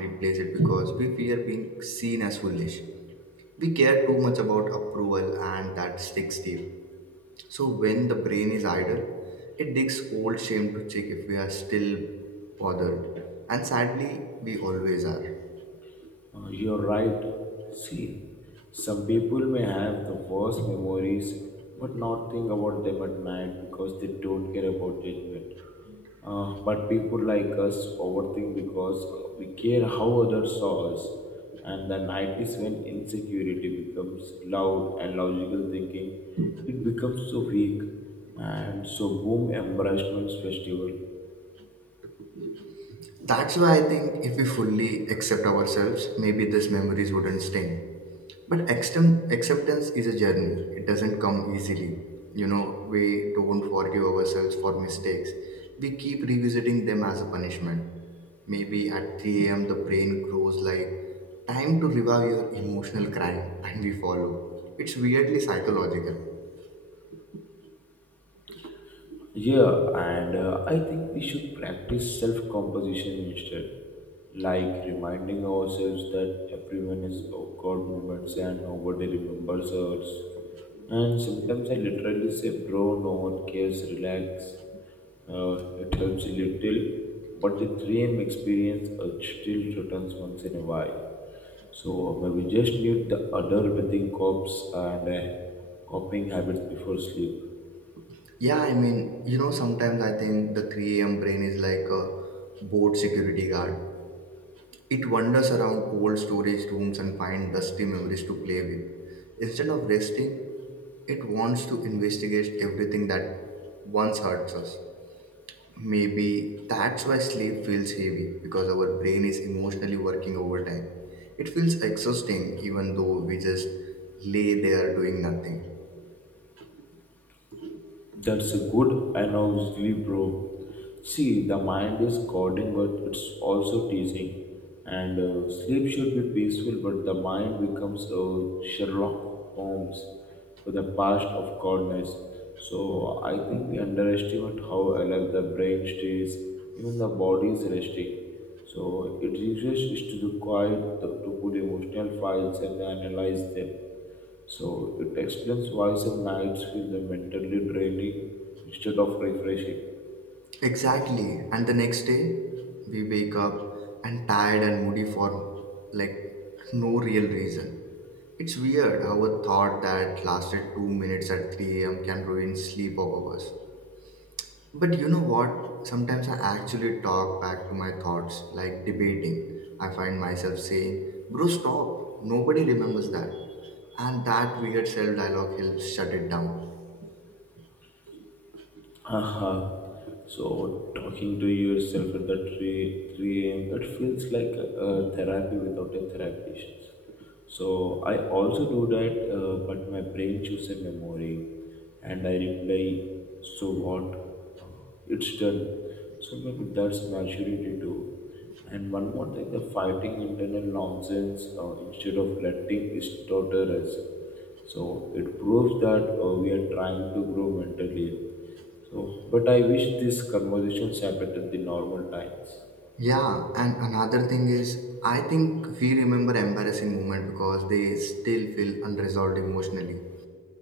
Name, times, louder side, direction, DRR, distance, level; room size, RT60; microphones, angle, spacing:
voice 1, 0.0-2.8 3.6-6.6 7.5-9.1 9.6-12.1 12.6-15.3 17.7-17.8 18.8-19.0 20.5-20.7 21.9-22.0 25.9-26.1 28.9-29.0 29.4-29.7 31.0-31.1 31.5-31.6 32.4-32.5 36.4-36.9 38.4-38.5 42.0-47.8 48.5-52.0 52.3-57.8 58.5-60.9 61.5-64.4 64.8-66.2 67.1-67.4 68.5-68.8 69.1-69.3 71.9-72.1 77.2-77.4 77.9-78.0 78.2-78.5 80.7-80.9 81.4-81.5 86.0-86.1 86.5-86.6 96.9-97.1 98.4-102.1 102.6-103.8 104.9-108.8 109.4-110.4 111.1-113.3 113.8-114.8 115.8-120.9 121.4-123.7 124.2-125.6 126.6-126.8 127.5-128.2 128.7-128.9 140.6-140.7 160.6-162.4 162.9-163.6 164.0-165.5 165.9-166.2 166.6-167.7 168.4-173.5 174.7-179.4 179.8-181.0 181.3-181.9 182.2-183.4 183.9-186.6 187.0-187.1 188.1-188.3 188.5-188.6 190.0-190.2 194.9-195.1 197.6-197.7 208.4-208.5 223.0-230.0, right 2 dB, 65° right, 8 dB, 0.6 m, -26 dB
voice 2, 16.3-17.1 17.8-18.1 18.7-21.3 21.8-25.4 26.2-31.1 31.6-36.1 36.7-37.7 38.4-40.9 68.6-68.7 69.3-73.7 74.3-76.3 76.7-80.2 80.9-84.5 85.3-86.8 87.4-90.9 91.7-95.3 95.9-97.3 128.1-130.3 131.0-134.3 134.9-139.1 139.6-140.0 140.7-142.1 142.6-146.4 146.8-148.1 148.7-153.7 154.5-158.2 158.6-159.8 166.7-166.9 189.0-189.6 190.3-190.7 190.9-196.7 197.5-201.4 202.0-203.0 203.4-204.0 204.6-204.7 205.1-205.6 206.2-208.0 208.6-214.0 214.7-218.1 218.9-222.6, left 1 dB, 10° left, 2 dB, 0.9 m, -28 dB
12.0 x 8.9 x 4.3 m, 2.1 s
head